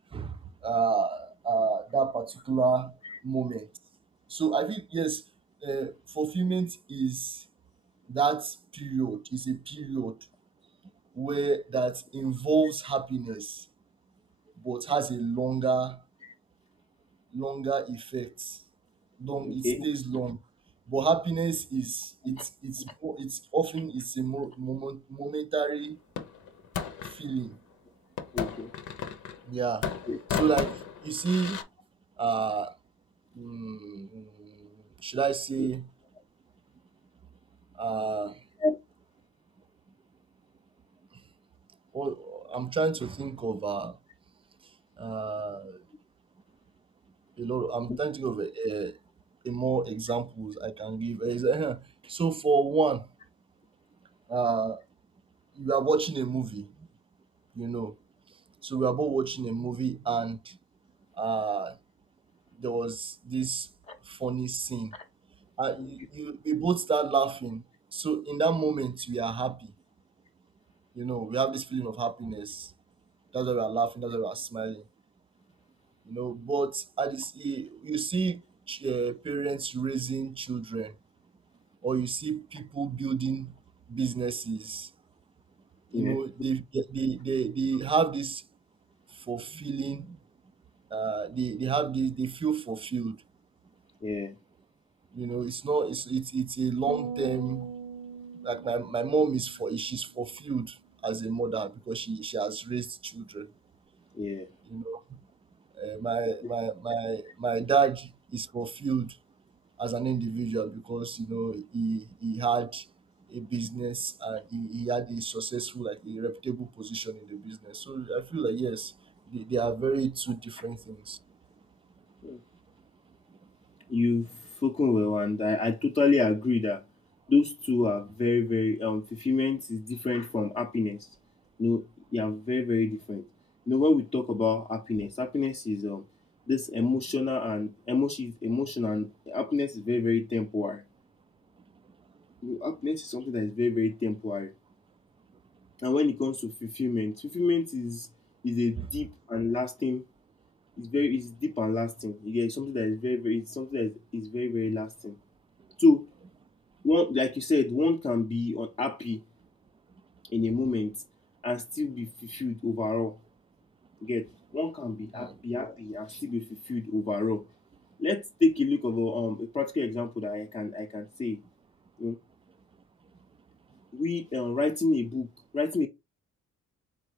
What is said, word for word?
uh, uh, that particular moment. So I feel yes, uh, fulfillment is that period is a period where that involves happiness but has a longer longer effect. Long it Okay. stays long. But happiness is it's it's mo- it's often it's a mo- moment, momentary feeling. Okay. Yeah. So like you see, uh, mm, should I say, uh, what I'm trying to think of, uh, uh, a lot. I'm trying to think of a, a, a more examples I can give. Is, uh, So for one, uh, you are watching a movie, you know. So we are both watching a movie, and uh, there was this funny scene. Uh, you, you, we both start laughing. So in that moment, we are happy. You know, we have this feeling of happiness. That's why we are laughing. That's why we are smiling. You know, but at this, you you see ch- uh, parents raising children, or you see people building businesses. You Yeah. know, they they they, they have this fulfilling. Uh, they they have this. They feel fulfilled. Yeah. You know, it's not. It's it's it's a long term. Like my, my mom is for she's fulfilled as a mother because she she has raised children. Yeah. You know, uh, my my my my dad is fulfilled as an individual because you know he he had a business and he, he had a successful like a reputable position in the business. So I feel like yes, they, they are very two different things. You've spoken well, and I, I totally agree that those two are very, very um fulfillment is different from happiness. You know, they are very, very different. You know, when we talk about happiness, happiness is um this emotional and emotion is emotional and happiness is very, very temporary. You know, happiness is something that is very, very temporary. And when it comes to fulfillment, fulfillment is is a deep and lasting. It's very it's deep and lasting. You get something that is very, very it's something that is, is very, very lasting. So one like you said, one can be unhappy in a moment and still be fulfilled overall. You get one can be happy, be happy and still be fulfilled overall. Let's take a look of a, um, a practical example that I can I can say. You know, we um, writing a book, writing a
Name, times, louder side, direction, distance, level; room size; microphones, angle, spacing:
voice 1, 0.6-2.9 3.2-3.7 4.3-5.2 5.6-7.4 8.1-10.2 11.2-13.6 14.6-16.0 17.3-18.6 19.2-20.4 20.9-26.0 27.0-27.6 29.5-29.9 30.3-30.8 31.0-31.6 32.2-32.7 33.4-34.5 35.0-35.9 37.8-38.4 41.9-44.0 45.0-45.8 47.4-49.0 49.4-53.1 54.3-54.8 55.6-56.7 57.6-57.9 58.6-60.6 61.2-61.7 62.6-63.7 64.1-64.9 65.6-67.6 67.9-69.6 71.0-72.7 73.3-74.8 76.1-78.4 78.7-80.9 81.8-83.5 83.9-84.9 85.9-88.4 89.3-90.2 90.9-93.2 95.1-97.7 98.4-100.8 101.0-103.5 104.7-105.0 105.8-109.1 109.8-112.8 113.3-118.9 119.3-121.2 165.1-165.3, right 5 dB, 20° right, 0.3 m, -30 dB
voice 2, 19.4-19.9 22.2-22.3 28.3-28.7 30.1-30.2 35.6-35.7 38.6-38.8 47.9-48.0 63.9-64.0 65.7-65.9 85.9-86.2 94.0-94.3 104.1-104.5 122.2-122.4 123.9-126.8 127.3-131.1 131.6-131.9 132.1-133.2 133.7-136.0 136.5-140.8 142.4-144.5 145.8-148.1 148.4-150.0 150.8-155.1 155.8-156.1 156.8-159.2 160.3-160.9 161.4-163.1 164.0-164.3 164.5-167.4 168.0-171.4 172.0-172.2 173.9-175.3 175.5-175.9, left 3 dB, 20° left, 0.7 m, -28 dB
sound 1, 26.2-27.2 28.2-29.5 29.8-31.6, left 7 dB, 75° left, 0.8 m, -34 dB
sound 2, 96.9-100.3, right 7 dB, 60° right, 0.7 m, -40 dB
4.0 x 3.4 x 3.2 m
cardioid pair, 90°, 30 cm